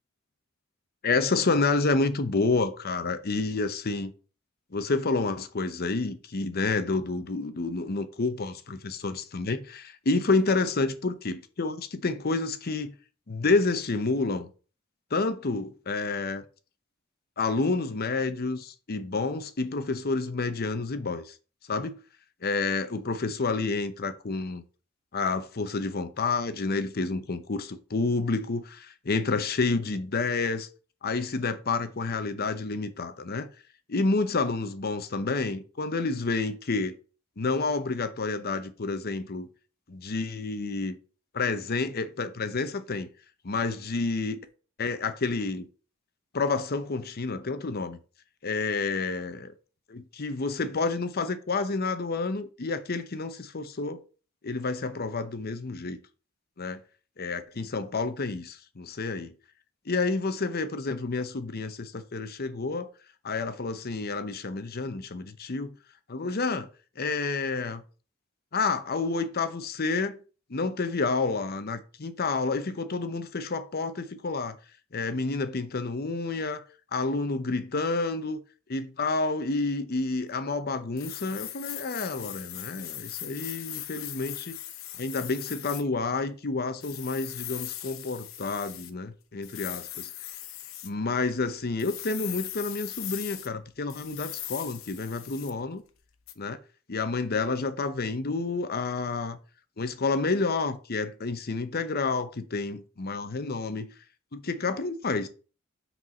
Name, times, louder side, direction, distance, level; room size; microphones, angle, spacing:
voice 1, 1.0-4.1 4.7-12.9 13.3-14.5 15.1-16.4 17.4-21.3 21.7-22.0 22.4-24.6 25.1-30.7 31.0-33.5 33.9-37.0 37.4-39.5 39.9-41.0 41.3-43.1 43.4-44.4 44.8-45.7 46.3-48.0 48.4-49.5 49.9-54.0 54.4-56.0 56.6-56.8 57.2-59.3 59.9-62.9 63.2-65.7 66.1-66.7 67.0-67.8 68.5-70.2 70.5-74.6 74.9-76.6 76.9-78.4 78.7-84.6 85.0-90.1 90.8-95.8 96.4-96.6 96.9-99.4 99.8-103.9 104.3-105.3, left 3 dB, 50° left, 0.8 m, -29 dB
sound 1, 81.0-85.8 86.8-88.9 89.4-90.9 91.8-93.5 93.9-95.6 96.3-96.4, left 13 dB, 80° left, 0.8 m, -39 dB
6.2 x 4.7 x 5.3 m
head